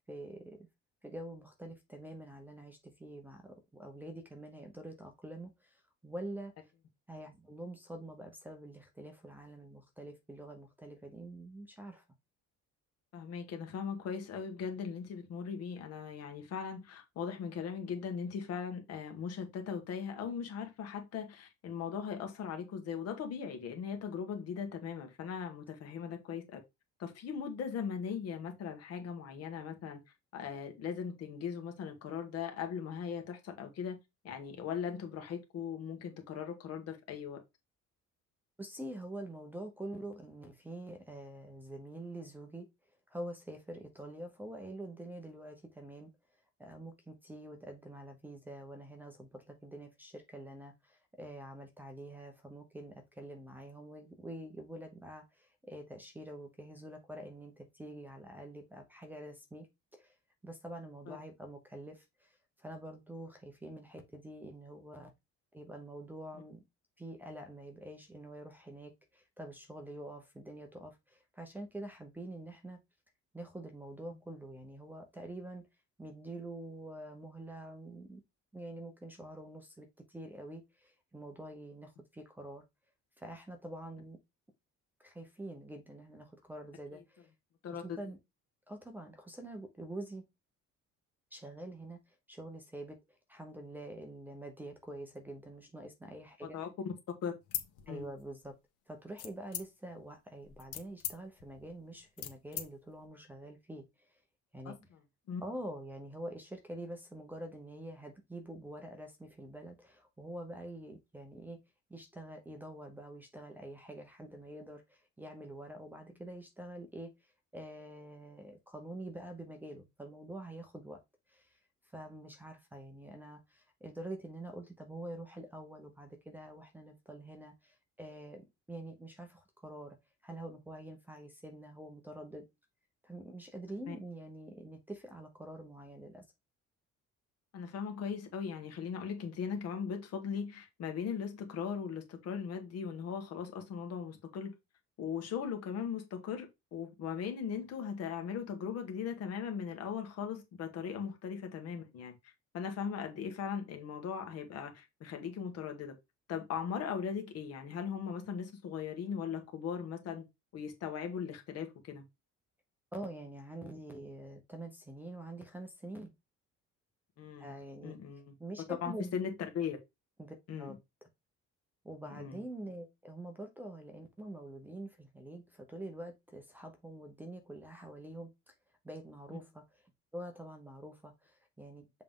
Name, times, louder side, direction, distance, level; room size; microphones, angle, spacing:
voice 1, 0.1-0.7 1.0-6.5 7.1-12.0 38.6-42.7 43.1-46.1 46.6-59.7 59.9-60.2 60.4-65.1 65.5-66.6 67.0-72.8 73.3-75.6 76.0-78.2 78.5-82.6 83.2-84.2 85.0-87.3 87.8-88.2 88.7-90.2 91.3-93.0 93.3-96.6 97.9-98.6 98.9-104.2 104.5-104.8 105.4-111.6 111.9-121.0 121.3-121.6 121.9-130.0 130.2-132.4 133.0-136.2 162.9-166.1 167.4-168.0 168.4-169.2 170.2-171.1 171.8-178.5 178.8-179.8 180.1-182.0, right 1 dB, 5° right, 0.8 m, -46 dB
voice 2, 13.1-26.6 27.0-30.0 30.3-34.0 34.2-37.4 61.1-61.2 87.6-87.8 96.5-96.9 97.2-97.3 97.9-98.1 105.3-105.4 133.9-134.0 137.5-144.5 145.0-152.1 152.5-156.0 156.3-160.3 160.5-162.0 167.2-167.6 167.8-168.3 168.8-169.8 170.5-170.8 172.1-172.4, left 7 dB, 55° left, 1.7 m, -39 dB
sound 1, 97.4-98.5 99.2-100.0 100.4-102.7, left 10 dB, 90° left, 1.3 m, -41 dB
7.3 x 3.6 x 3.7 m
cardioid pair, 175°, 29 cm